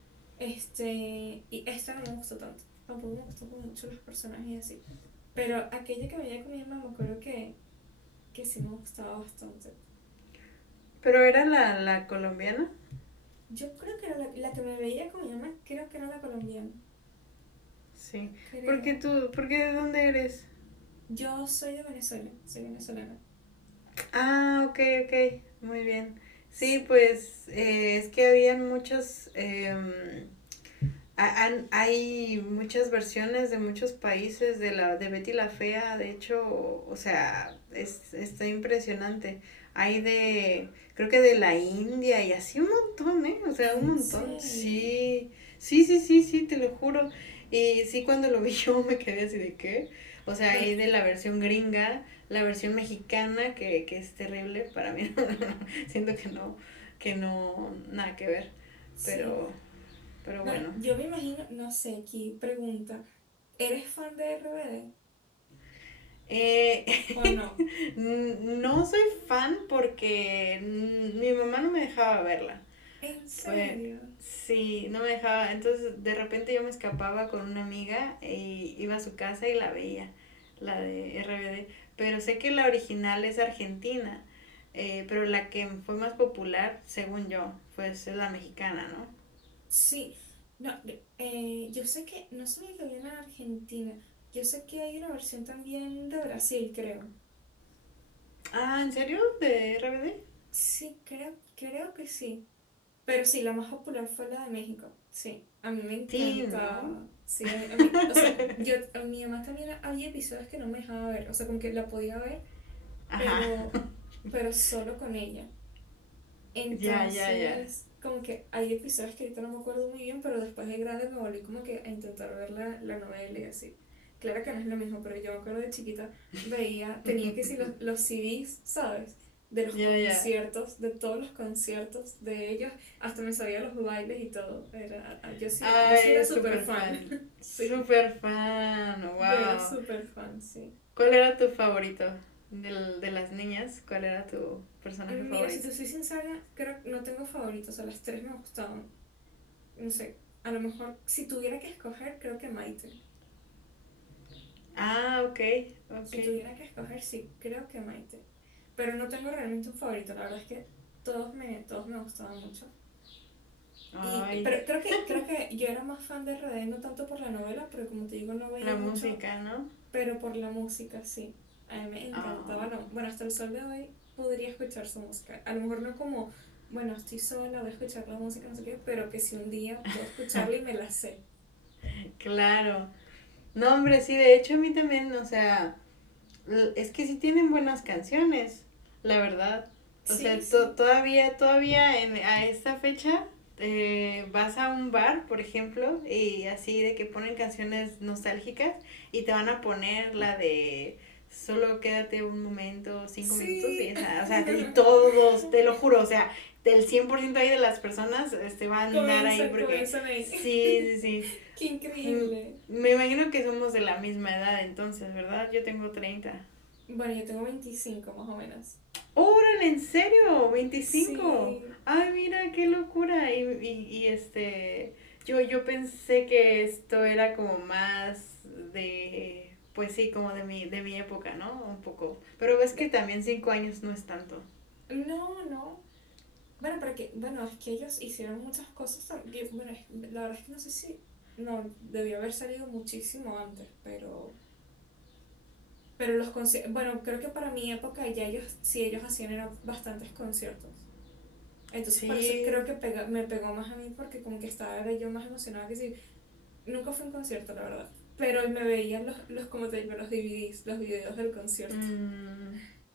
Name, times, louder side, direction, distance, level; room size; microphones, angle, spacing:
voice 1, 0.4-2.6 2.9-4.8 5.4-7.5 8.3-9.7 13.5-16.8 18.2-18.9 21.1-23.2 43.6-44.9 50.5-50.7 59.0-59.4 60.4-63.1 63.6-64.9 67.2-67.5 73.0-74.1 89.7-90.3 90.6-94.0 94.3-97.1 100.5-102.4 103.1-112.4 113.2-113.7 114.3-115.5 116.5-117.8 118.0-129.1 129.5-137.8 139.2-140.7 145.1-148.9 149.8-150.1 150.4-152.9 156.1-158.2 158.8-160.6 161.0-162.7 164.0-169.2 169.9-171.3 171.7-173.9 174.2-181.2 190.0-190.7 203.2-205.8 208.9-210.9 211.2-212.6 216.9-218.6 220.9-221.7 232.7-232.9 234.9-235.8 236.6-241.0 241.4-244.3 246.0-250.6 251.7-256.1 256.6-257.9 258.2-261.9 262.5-262.8, right 1 dB, 60° right, 0.8 m, -35 dB
voice 2, 11.0-12.7 18.1-18.3 18.7-20.4 24.0-25.4 25.6-26.2 26.6-29.1 29.3-30.3 30.8-30.9 31.2-40.7 41.0-45.3 45.6-52.0 52.3-58.5 59.0-59.5 60.2-60.7 65.8-65.9 66.3-72.6 73.5-73.8 74.4-80.1 80.6-84.2 84.7-89.1 98.5-100.2 106.1-106.9 107.4-108.5 113.1-113.5 113.7-113.8 116.7-117.6 126.3-126.5 129.7-130.3 135.6-137.0 137.7-139.7 141.0-142.2 142.5-144.6 144.8-145.6 154.7-156.4 163.9-164.5 164.9-165.2 168.6-169.7 172.1-172.9 179.8-180.1 180.3-180.5 181.8-182.9 183.5-185.7 186.5-188.5 189.0-189.6 190.1-193.3 193.6-200.9 201.5-209.8 210.4-211.2 212.0-212.3 212.7-216.4 219.2-221.5 221.9-224.9 225.3-229.5 229.8-234.4 252.0-252.6 261.7-262.6, left 3 dB, 70° left, 0.5 m, -27 dB
2.5 x 2.2 x 2.4 m
head